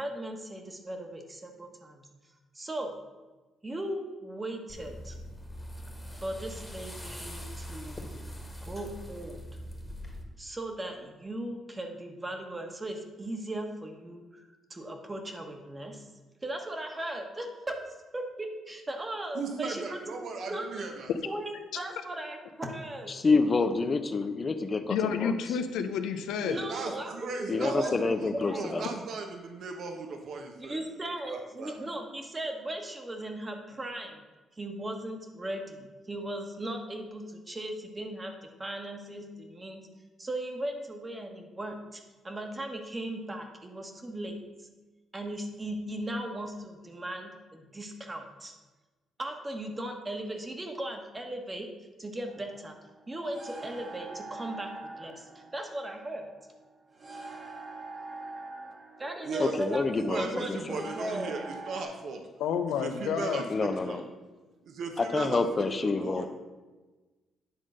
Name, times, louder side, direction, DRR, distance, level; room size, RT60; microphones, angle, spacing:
voice 1, 0.0-2.1 2.5-2.9 3.6-5.2 6.1-8.1 8.7-9.4 10.4-14.4 14.7-16.0 16.4-17.9 18.1-20.0 20.5-20.9 21.2-23.1 26.4-27.9 28.3-28.8 30.6-34.2 34.6-39.8 40.2-44.4 45.1-48.5 49.2-51.7 52.0-52.8 53.1-54.7 55.0-56.3 59.0-61.4, right 1 dB, 20° right, 4 dB, 1.3 m, -37 dB
sound 1, 4.7-10.2, equal, 10° left, 1.5 m, -42 dB
voice 2, 19.3-21.1 26.5-30.8 31.3-31.8 59.2-62.2 62.8-64.0 64.7-65.4 65.8-66.3, right 4 dB, 65° right, 4 dB, 1.0 m, -37 dB
voice 3, 23.1-25.6 27.5-28.8 59.4-60.9 63.5-64.0 65.0-66.3, left 3 dB, 30° left, 8 dB, 0.7 m, -28 dB
voice 4, 24.9-26.6 62.4-63.4, left 7 dB, 90° left, 7 dB, 0.6 m, -30 dB
sound 2, 52.3-61.8, right 3 dB, 40° right, 1.5 m, -44 dB
9.6 x 3.8 x 6.3 m, 1.2 s
cardioid pair, 90°, 0 cm